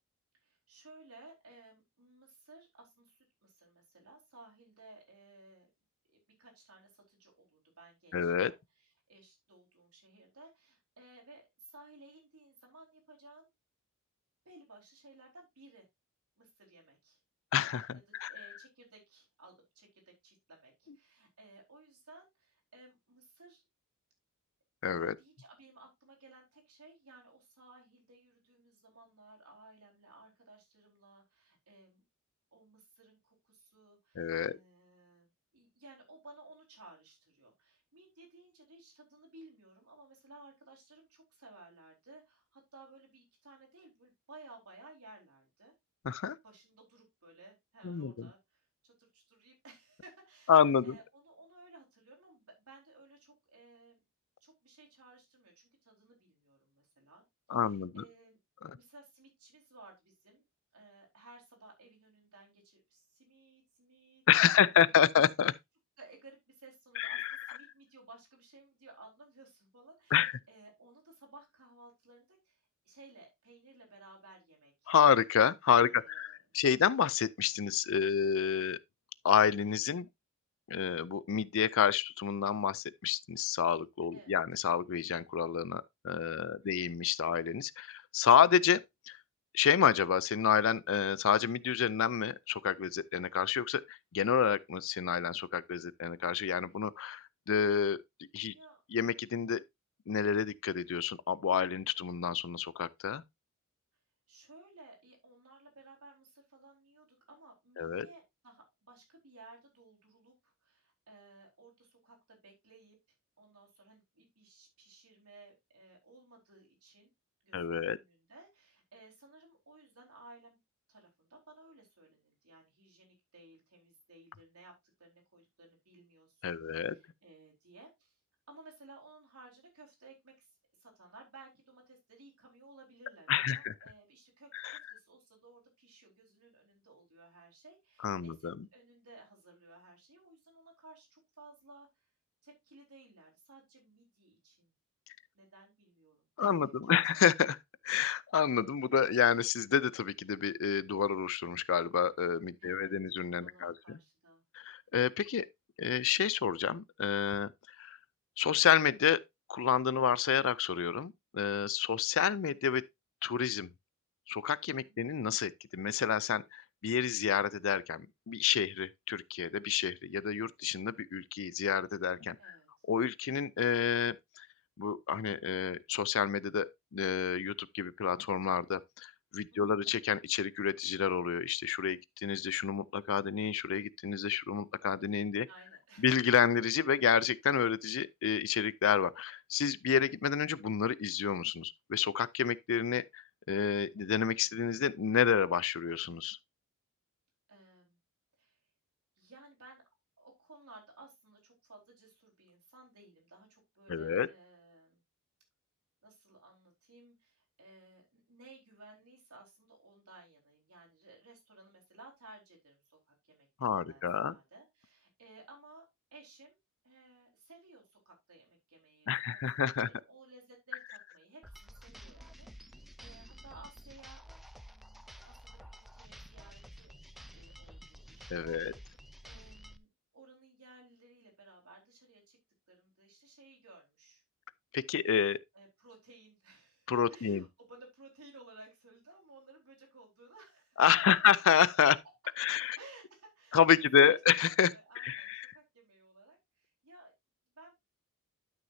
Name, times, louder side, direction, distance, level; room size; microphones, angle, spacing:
voice 1, 0.4-5.7 6.1-8.6 9.1-13.5 14.4-15.8 16.4-17.2 18.3-23.6 25.2-32.0 32.5-45.7 46.4-54.0 54.4-58.4 58.7-60.4 60.7-64.2 64.6-65.3 66.0-74.9 75.8-76.6 77.8-78.3 84.1-84.4 86.4-86.7 98.4-98.8 104.3-112.9 113.4-117.1 117.4-120.6 120.9-128.1 128.5-130.5 130.8-141.9 142.4-144.7 145.3-147.0 152.6-153.0 153.4-154.4 164.7-165.0 172.4-172.9 179.5-179.8 185.5-186.1 194.4-194.6 197.5-198.0 198.4-198.6 199.2-199.8 200.2-205.0 206.0-216.6 216.8-219.1 219.8-224.2 224.6-226.9 227.3-232.4 232.7-234.2 235.5-240.8 242.8-244.2 244.7-247.1 247.5-247.8, right 2 dB, 85° right, 4.4 m, -57 dB
voice 2, 8.1-8.5 17.5-18.3 24.8-25.2 34.2-34.6 46.0-46.4 47.8-48.3 50.5-51.0 57.5-58.0 64.3-65.5 67.0-67.4 70.1-70.3 74.9-78.8 79.2-80.1 80.7-88.8 89.1-89.2 89.5-98.0 98.3-98.5 98.9-99.6 100.1-103.2 107.8-108.1 117.5-118.0 126.4-127.0 133.3-133.7 134.5-134.8 138.0-138.7 146.4-147.6 147.8-154.0 154.5-155.5 155.8-157.5 157.8-158.0 158.4-159.2 159.5-162.9 163.2-163.7 164.3-172.5 172.9-174.5 174.8-185.5 186.0-196.4 203.9-204.3 213.6-214.3 219.1-219.9 228.3-228.7 234.7-235.4 236.9-237.4 240.8-242.0 242.4-242.8 243.5-245.5, left 8 dB, 65° left, 0.5 m, -29 dB
sound 1, 221.4-229.8, equal, ahead, 0.4 m, -52 dB
11.5 x 6.4 x 2.7 m
head